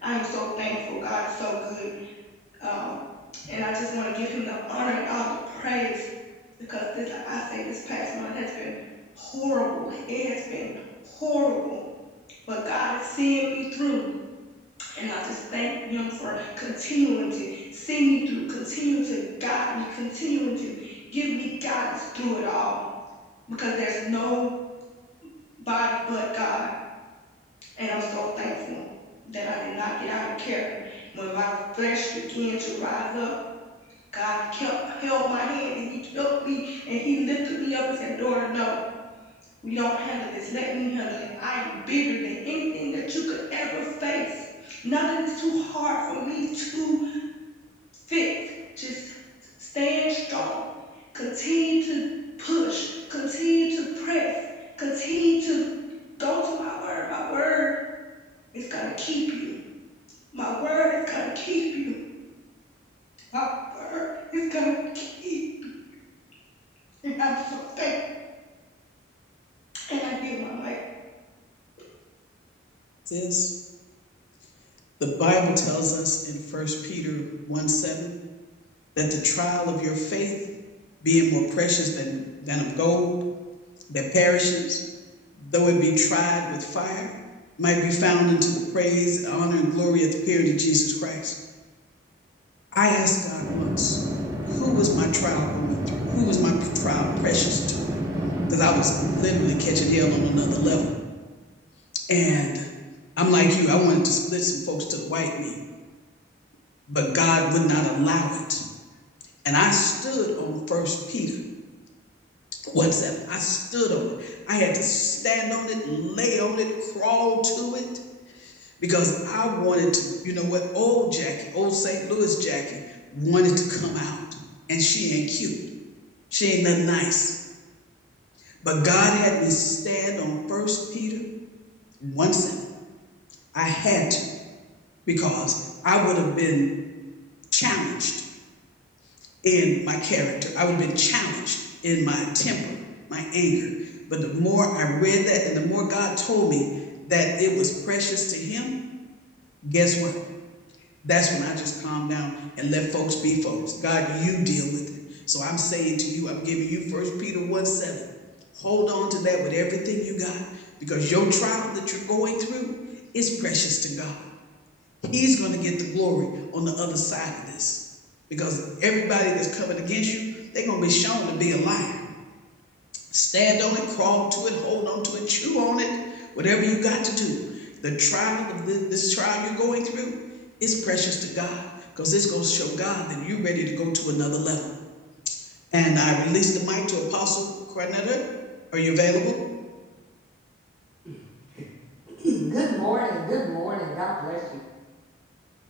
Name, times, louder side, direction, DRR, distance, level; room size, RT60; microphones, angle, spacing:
voice 1, 0.0-2.1 2.6-3.0 3.3-6.0 6.7-8.7 9.2-11.8 12.5-14.1 14.8-22.9 23.5-24.5 25.7-26.8 27.8-28.8 29.2-33.4 34.1-38.8 39.6-47.2 48.1-49.1 49.6-50.7 51.1-52.1 52.4-54.4 54.8-55.7 56.1-57.8 58.5-59.5 60.3-61.9 63.3-65.7 67.0-68.0 69.7-70.8, equal, 35° left, -7 dB, 1.0 m, -28 dB
voice 2, 73.1-73.5 75.0-78.2 79.0-80.3 81.0-83.2 83.9-84.8 85.4-87.2 87.6-91.3 92.7-94.0 94.5-97.8 98.5-100.9 102.1-102.7 103.2-105.6 106.9-108.6 109.4-111.4 112.6-117.9 118.4-118.5 118.8-122.8 123.1-124.2 124.7-125.5 126.3-127.3 128.6-131.3 132.0-132.6 133.5-134.2 135.1-135.5 135.8-136.7 137.5-138.1 139.4-141.6 141.8-142.8 143.1-148.7 149.6-150.1 151.0-152.3 152.6-155.0 155.3-158.0 158.5-162.7 163.1-164.2 165.1-166.3 166.5-167.8 168.3-170.2 170.5-172.0 173.1-180.1 180.6-181.6 182.0-184.7 185.7-188.2 188.7-189.4, left 2 dB, 80° left, 3 dB, 0.5 m, -24 dB
sound 1, 93.4-100.9, equal, 15° right, 0.4 m, -28 dB
voice 3, 192.2-194.6, right 1 dB, ahead, -10 dB, 0.7 m, -27 dB
4.2 x 3.6 x 2.4 m, 1.3 s
head